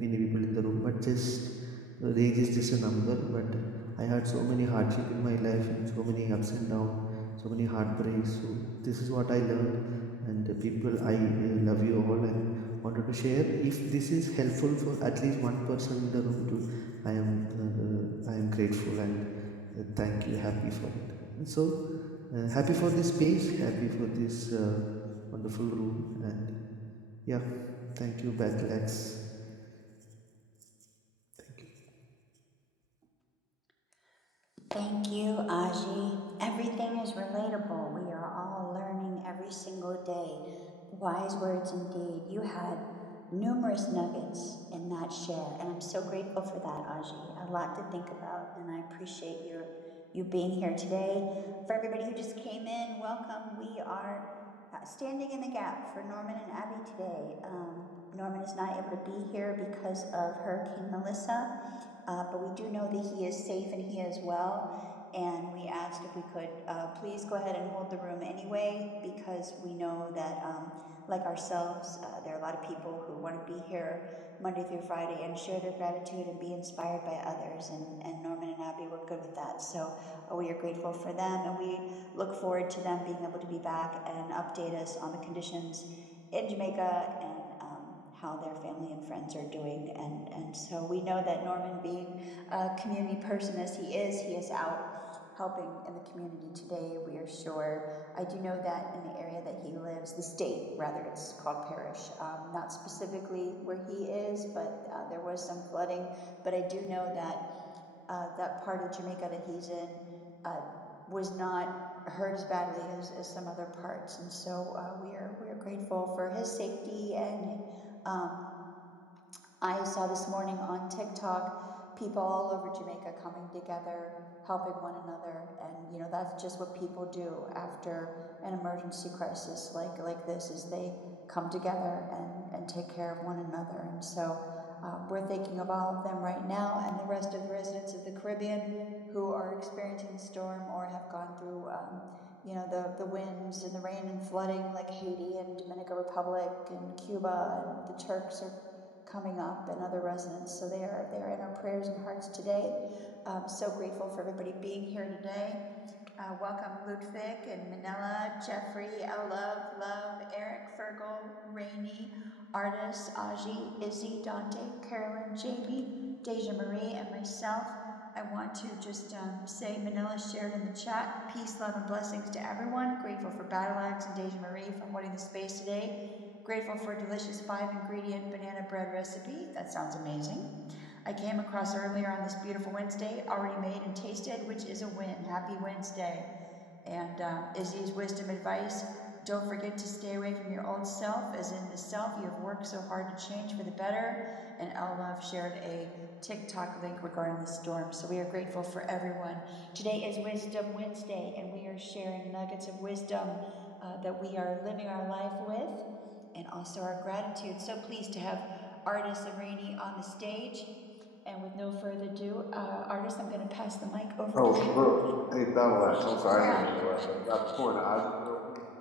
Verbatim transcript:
many people in the room, but just uh, age is just a number. But I had so many hardship in my life and so many ups and downs, so many heartbreaks. So this is what I learned, and uh, people, I uh, love you all and wanted to share. If this is helpful for at least one person in the room too, I am uh, I am grateful and uh, thank you, happy for it. So uh, happy for this space, happy for this uh, wonderful room, and yeah, thank you, Battle Axe. Thank you, Aji. Everything is relatable. We are all learning every single day. Wise words indeed. You had numerous nuggets in that share, and I'm so grateful for that, Aji. A lot to think about, and I appreciate your you being here today. For everybody who just came in, welcome. We are uh, standing in the gap for Norman and Abby today. Um, Norman is not able to be here because of Hurricane Melissa, uh, but we do know that he is safe and he is well. And we asked if we could uh, please go ahead and hold the room anyway, because we know that, um, like ourselves, uh, there are a lot of people who want to be here Monday through Friday and share their gratitude and be inspired by others. And, and Norman and Abby were good with that. So uh, we are grateful for them, and we look forward to them being able to be back and update us on the conditions in Jamaica and how their family and friends are doing. And, and so we know that Norman, being a community person as he is, he is out helping in the community today, we are sure. I do know that in the area that he lives, the state, rather, it's called Parish, um, not specifically where he is, but uh, there was some flooding. But I do know that uh, that part of Jamaica that he's in uh, was not hurt as badly as, as some other parts. And so uh, we are we are grateful for his safety. And Um, I saw this morning on TikTok people all over Jamaica coming together, helping one another, and you know that's just what people do after an emergency crisis like like this, is they come together and, and take care of one another. And so uh, we're thinking of all of them right now, and the rest of the residents of the Caribbean who are experiencing the storm or have gone through um, you know, the, the winds and the rain and flooding, like Haiti and Dominican Republic and Cuba, and the Turks are coming up, and other residents. So they are, they are in our prayers and hearts today. Um, so grateful for everybody being here today. Uh, welcome Ludwig and Manila, Jeffrey, L Love, Love, Eric, Fergal, Rainey, Artis, Aji, Izzy, Dante, Carolyn, Jamie, Deja Marie, and myself. I want to just um, say Manila shared in the chat, peace, love, and blessings to everyone. Grateful for Battle Axe and Deja Marie for holding the space today. Grateful for a delicious five-ingredient banana bread recipe. That sounds amazing. I came across earlier on this beautiful Wednesday, already made and tasted, which is a win. Happy Wednesday. And um, Izzy's wisdom advice, don't forget to stay away from your old self, as in the self you have worked so hard to change for the better. And L Love shared a TikTok link regarding the storm. So we are grateful for everyone. Today is Wisdom Wednesday, and we are sharing nuggets of wisdom uh, that we are living our life with, and also our gratitude. So pleased to have Artis and Rainey on the stage. And with no further ado, uh, Artis, I'm going to pass the mic over oh, to you. Oh, hey, Battle Axe, I'm sorry. That's point. I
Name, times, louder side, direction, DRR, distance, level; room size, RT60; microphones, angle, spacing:
voice 1, 0.0-21.0 21.3-21.7 22.3-24.8 25.3-26.5 27.3-27.4 28.0-29.2 31.6-31.7, right 3 dB, 30° right, 4 dB, 1.0 m, -31 dB
voice 2, 34.7-40.6 40.9-42.8 43.3-49.7 50.1-54.2 54.7-57.9 58.1-64.9 65.1-70.7 71.1-74.0 74.4-94.8 95.3-107.4 108.1-110.0 110.4-110.7 111.1-111.7 112.1-118.4 119.6-124.1 124.4-128.1 128.4-130.9 131.3-138.7 139.1-142.0 142.4-148.5 149.1-155.6 156.2-165.8 166.2-167.7 168.1-175.9 176.4-186.3 186.8-188.8 189.2-194.2 194.6-195.9 196.2-205.7 206.3-210.6 211.3-214.8 215.9-216.7 217.0-217.7, equal, ahead, 0 dB, 1.7 m, -37 dB
voice 3, 214.3-215.0 215.3-218.6, left 2 dB, 30° left, 3 dB, 1.2 m, -28 dB
14.5 x 12.5 x 2.7 m, 2.8 s
figure-of-eight pair, 75°, 11 cm